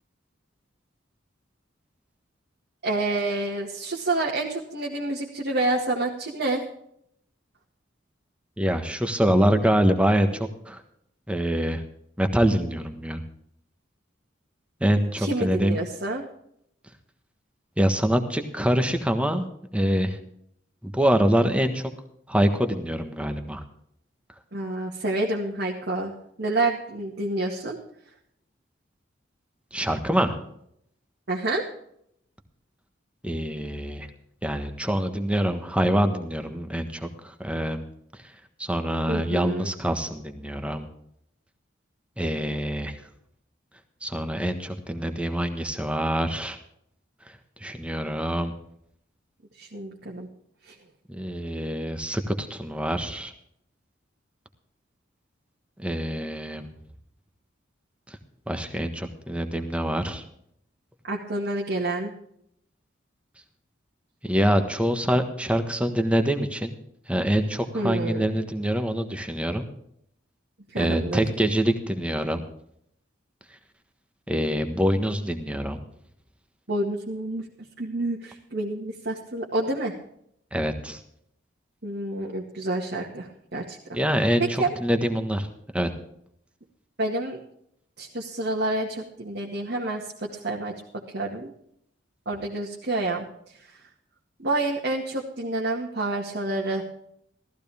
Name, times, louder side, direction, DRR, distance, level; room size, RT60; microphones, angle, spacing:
voice 1, 2.8-6.6 15.2-16.2 24.5-27.8 31.3-31.7 39.1-39.7 49.6-50.3 50.7-50.8 61.1-62.1 67.7-68.3 70.7-71.2 76.7-77.5 77.8-79.9 81.8-84.0 84.6-84.7 87.0-87.4 88.0-91.5 92.3-93.3 93.7-93.8 94.4-96.8, right 2 dB, 60° right, -2 dB, 1.9 m, -28 dB
voice 2, 8.6-10.8 11.3-11.8 12.2-13.2 14.8-15.8 17.8-19.5 19.7-20.2 20.8-21.9 22.3-23.6 29.7-30.4 33.2-34.1 34.4-37.8 38.6-40.9 42.2-43.0 44.0-46.6 47.6-48.5 51.1-53.3 55.8-56.7 58.1-58.2 58.5-60.2 64.2-66.8 67.1-69.6 70.8-72.4 74.3-75.8 80.5-81.0 83.9-85.5 85.7-85.9, equal, 5° right, 7 dB, 1.4 m, -25 dB
15.0 x 14.5 x 3.5 m, 0.71 s
head